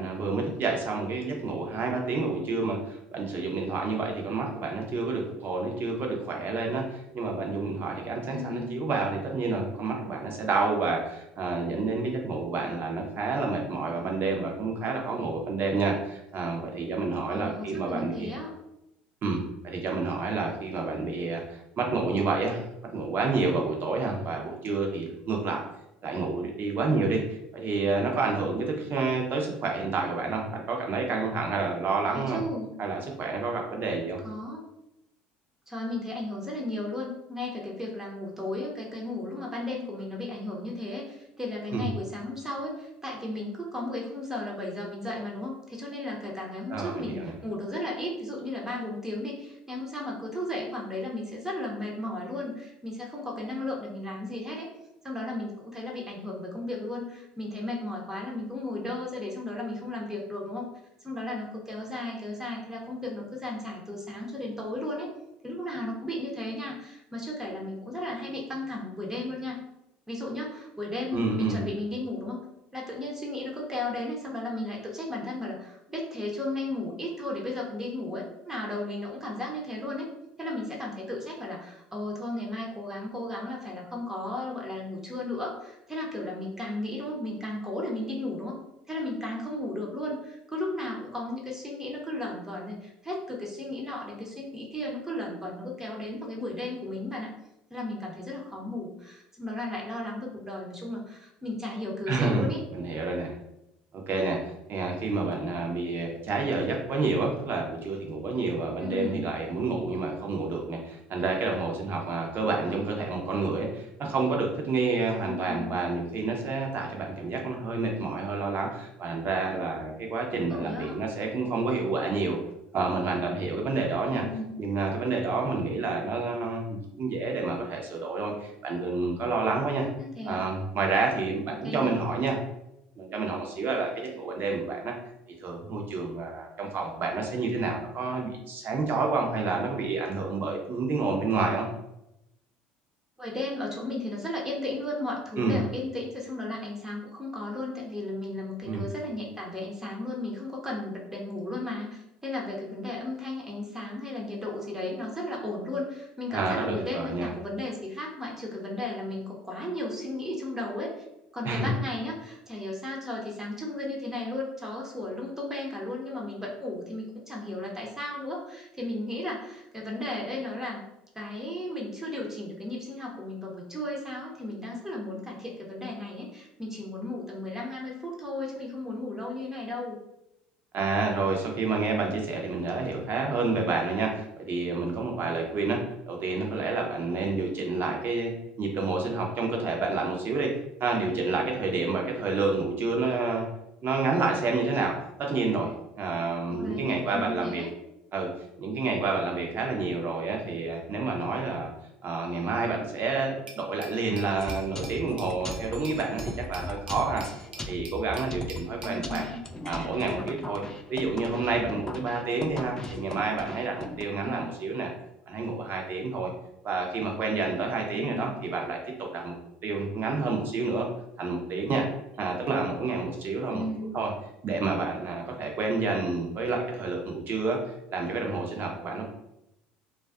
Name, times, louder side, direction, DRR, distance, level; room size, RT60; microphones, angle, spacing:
voice 1, 0.0-18.3 19.2-22.6 22.9-25.6 26.0-27.2 27.5-32.4 32.8-34.2 41.7-41.9 46.7-47.3 71.1-71.7 102.1-103.3 103.9-104.4 104.7-122.4 122.7-124.2 124.6-129.9 130.2-132.4 133.0-134.9 135.4-141.7 145.4-145.6 148.7-148.8 156.3-157.3 161.4-161.7 180.7-185.8 186.1-188.3 188.6-190.5 190.8-193.5 193.8-194.9 195.2-197.6 198.1-198.3 198.6-201.7 202.0-207.2 207.6-209.2 209.6-210.6 210.9-214.9 215.3-216.3 216.6-218.8 219.1-219.3 219.6-220.9 221.2-221.8 222.2-223.6 223.9-224.1 224.4-229.0, right 3 dB, 45° right, 1 dB, 0.7 m, -29 dB
voice 2, 8.3-8.8 17.3-18.5 32.1-32.8 34.2-34.6 35.7-54.7 55.0-60.7 61.0-65.1 65.4-69.6 70.1-72.4 72.7-80.1 80.4-88.6 88.9-97.3 97.7-102.6 108.8-109.3 115.2-115.7 120.3-121.0 124.1-124.5 130.0-130.5 131.5-132.0 143.2-160.9 161.3-170.8 171.1-180.0 196.5-197.7 208.8-209.4 214.2-214.5 217.9-218.3 223.5-224.0, left 1 dB, 10° right, -2 dB, 0.7 m, -35 dB
Glass, 203.5-209.3, right 3 dB, 90° right, 0.3 m, -46 dB
sound 1, 204.4-214.0, left 2 dB, 10° left, 0.3 m, -38 dB
2.4 x 2.3 x 2.3 m, 0.86 s
hypercardioid pair, 65°, 5 cm